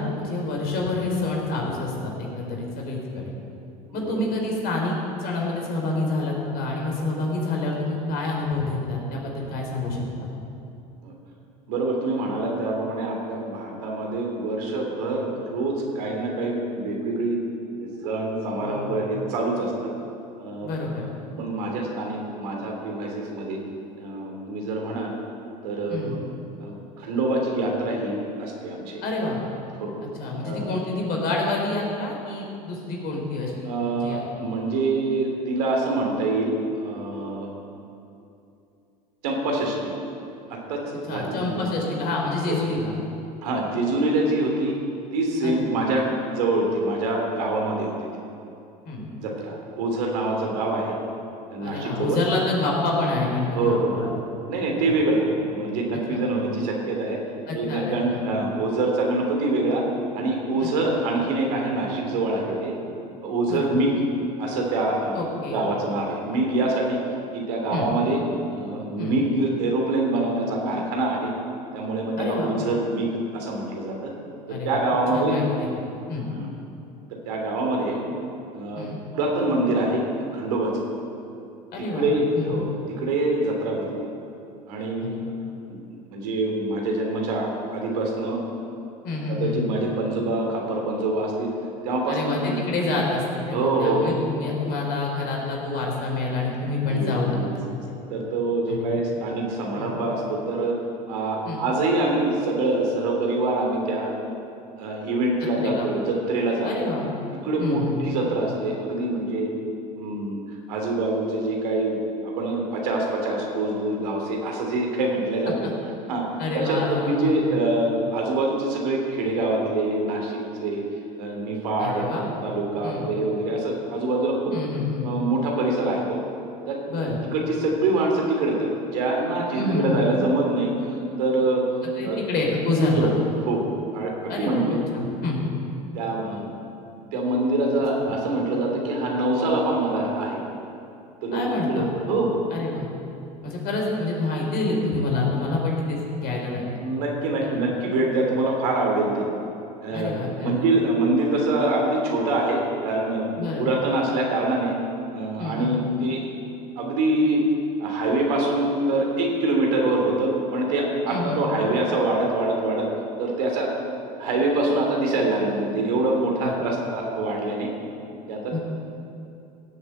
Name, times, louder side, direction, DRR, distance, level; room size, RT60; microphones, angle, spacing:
voice 1, 0.0-3.3 3.9-10.3 18.6-19.0 20.6-21.0 25.9-26.1 29.0-29.4 30.0-34.2 41.1-42.9 45.4-45.6 48.8-49.0 50.4-50.5 51.6-54.1 56.1-56.2 57.5-58.2 63.5-63.8 65.1-65.6 67.7-67.9 69.0-69.2 72.2-72.5 74.5-74.8 75.1-75.4 75.7-75.8 76.1-76.3 78.7-79.0 81.7-82.1 82.4-82.5 85.0-85.2 89.0-89.6 92.1-97.6 98.7-99.0 99.8-99.9 101.4-101.6 105.6-105.9 106.6-107.1 107.6-108.0 115.4-115.7 116.4-117.4 121.8-122.3 122.8-123.1 124.5-125.1 126.9-127.2 129.5-130.0 132.0-133.1 134.3-134.6 134.9-135.4 141.3-141.9 142.5-142.8 143.4-146.8 147.6-147.7 149.9-150.6 153.4-153.7 155.4-155.7 161.1-161.4 166.4-166.5 168.5-168.6, left 2 dB, 50° left, -1 dB, 4.4 m, -27 dB
voice 2, 11.7-17.4 17.8-19.9 20.4-20.7 20.9-21.1 21.4-23.6 24.0-25.1 25.6-26.2 26.6-29.0 29.8-30.0 30.4-30.7 33.6-37.8 39.2-39.9 40.5-41.6 42.5-42.6 43.4-44.7 45.1-48.1 49.2-51.0 51.5-52.2 53.5-54.1 54.5-57.2 57.5-59.9 60.1-62.7 63.2-63.9 64.4-67.0 67.3-68.2 68.5-71.3 71.7-74.1 74.5-75.4 76.3-76.5 77.2-78.0 78.5-78.9 79.1-80.0 80.3-80.7 81.9-83.9 84.7-85.1 85.7-85.8 86.1-88.4 89.3-91.5 91.8-92.6 93.5-94.1 96.4-96.5 96.8-97.6 98.1-100.7 101.1-104.1 104.8-106.9 107.4-109.5 109.9-110.4 110.7-112.0 112.2-115.5 116.1-116.3 116.5-120.8 121.2-122.0 122.4-124.5 125.0-126.2 126.7-131.6 132.0-132.2 132.8-133.1 133.4-134.8 135.9-136.5 137.1-140.4 141.2-141.4 141.7-142.4 146.8-149.3 149.8-154.7 155.1-156.2 156.8-157.4 157.8-162.9 163.2-163.7 164.2-167.7 168.3-168.6, right 2 dB, 75° right, 0 dB, 3.3 m, -25 dB
16.0 x 8.0 x 8.1 m, 2.7 s
hypercardioid pair, 80°, 21 cm